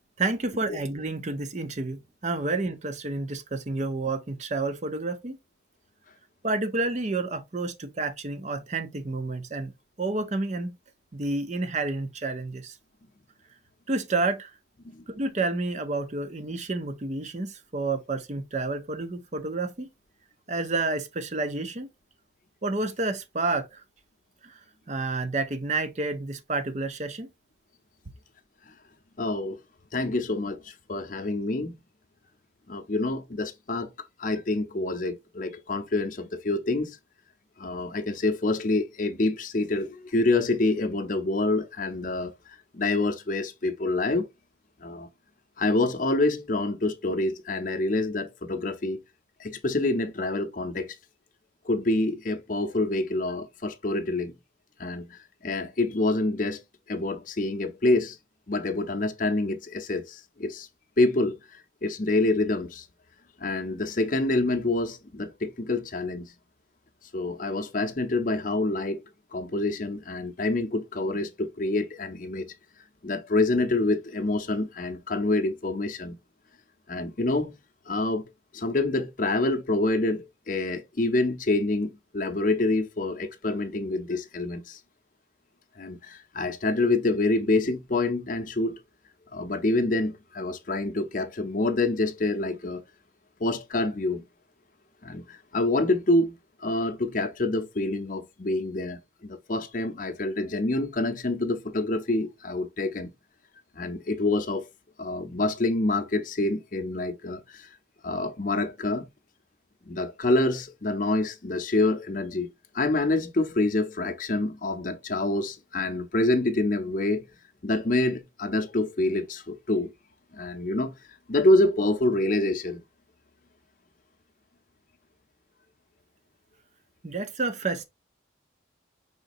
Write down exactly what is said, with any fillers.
Thank you for agreeing to this interview. I'm very interested in discussing your work in travel photography, particularly your approach to capturing authentic moments and overcoming an- the inherent challenges. To start, could you tell me about your initial motivations for pursuing travel photo- photography as a specialization? What was the spark uh, that ignited this particular session? Oh, thank you so much for having me. Uh, you know, the spark I think was a like a confluence of the few things. Uh, I can say firstly a deep-seated curiosity about the world and the diverse ways people live. Uh, I was always drawn to stories, and I realized that photography, especially in a travel context, could be a powerful vehicle uh, for storytelling. And, and it wasn't just about seeing a place, but about understanding its essence, its people, its daily rhythms. And the second element was the technical challenge. So I was fascinated by how light, composition, and timing could coverage to create an image that resonated with emotion and conveyed information. And you know, uh, sometimes the travel provided a even changing laboratory for experimenting with these elements. And I started with a very basic point and shoot, uh, but even then I was trying to capture more than just a like a postcard view. And I wanted to uh, to capture the feeling of being there. The first time I felt a genuine connection to the photography I would taken, and it was of uh, bustling market scene in like uh, uh, Morocco. The colors, the noise, the sheer energy. I managed to freeze a fraction of that chaos and present it in a way that made others to feel it so- too. And you know, that was a powerful realization. That's a fas-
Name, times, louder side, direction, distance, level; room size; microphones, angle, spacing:
voice 1, 0.2-5.4 6.4-9.7 10.0-10.7 11.1-12.7 13.9-14.5 15.1-19.9 20.5-21.9 22.6-23.8 24.9-27.3 127.0-127.8, right 3 dB, 35° right, 0.6 m, -29 dB
voice 2, 29.2-29.6 29.9-31.8 32.7-33.9 34.2-37.0 37.6-44.3 44.8-45.1 45.6-49.0 49.4-50.9 51.6-54.3 54.8-56.6 56.9-58.2 58.5-60.7 61.0-62.9 63.4-66.3 67.1-69.0 69.3-72.5 73.0-76.2 76.9-77.5 77.9-78.3 78.5-84.8 85.8-88.8 89.3-92.8 93.4-94.2 95.0-103.1 103.7-104.7 105.0-107.7 108.0-109.1 109.8-112.5 112.7-117.3 117.6-119.9 120.3-120.9 121.3-122.8, left 2 dB, 45° left, 0.7 m, -27 dB
5.0 x 3.9 x 2.6 m
head